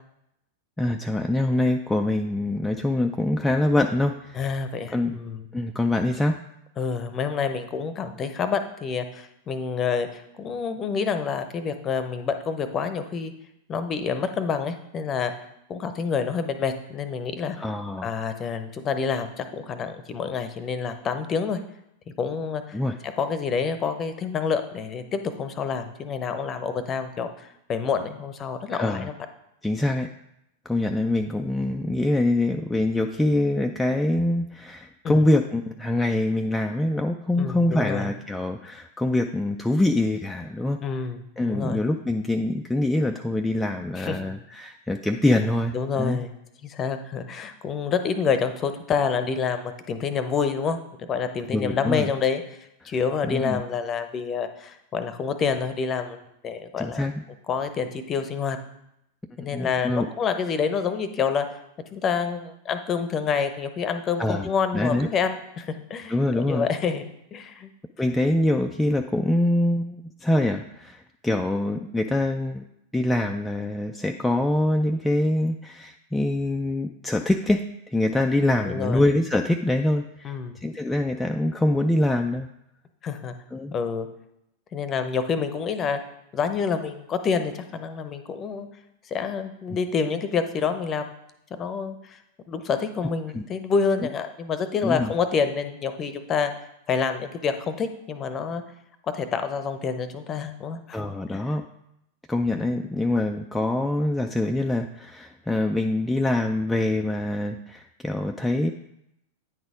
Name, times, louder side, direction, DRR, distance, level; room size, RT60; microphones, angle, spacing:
voice 1, 0.8-4.4 4.9-5.2 5.5-6.4 17.6-18.1 22.7-23.0 28.7-29.1 29.6-30.1 30.7-40.8 41.4-46.2 51.5-52.1 53.2-53.6 56.8-57.2 59.5-60.1 64.2-65.1 66.1-66.7 68.0-72.7 72.9-82.5 83.5-83.8 93.3-93.5 94.8-95.1 100.9-101.6 102.3-108.7, left 1 dB, 5° left, 3 dB, 0.4 m, -24 dB
voice 2, 4.3-5.4 6.8-13.3 13.7-15.3 15.7-17.6 18.0-21.6 22.2-29.1 35.0-35.2 37.4-38.1 40.8-41.8 44.0-44.4 45.4-46.3 46.6-52.4 52.8-57.0 57.5-58.6 59.4-61.4 61.9-67.0 67.3-67.7 78.6-79.0 80.2-80.6 83.0-83.3 83.7-84.1 84.7-86.0 86.3-88.7 89.1-91.1 91.5-92.2 92.5-96.5 96.9-98.6 99.0-101.0 101.3-101.5, left 6 dB, 25° left, 10 dB, 0.7 m, -28 dB
9.3 x 4.0 x 4.9 m, 0.82 s
figure-of-eight pair, 90°, 0 cm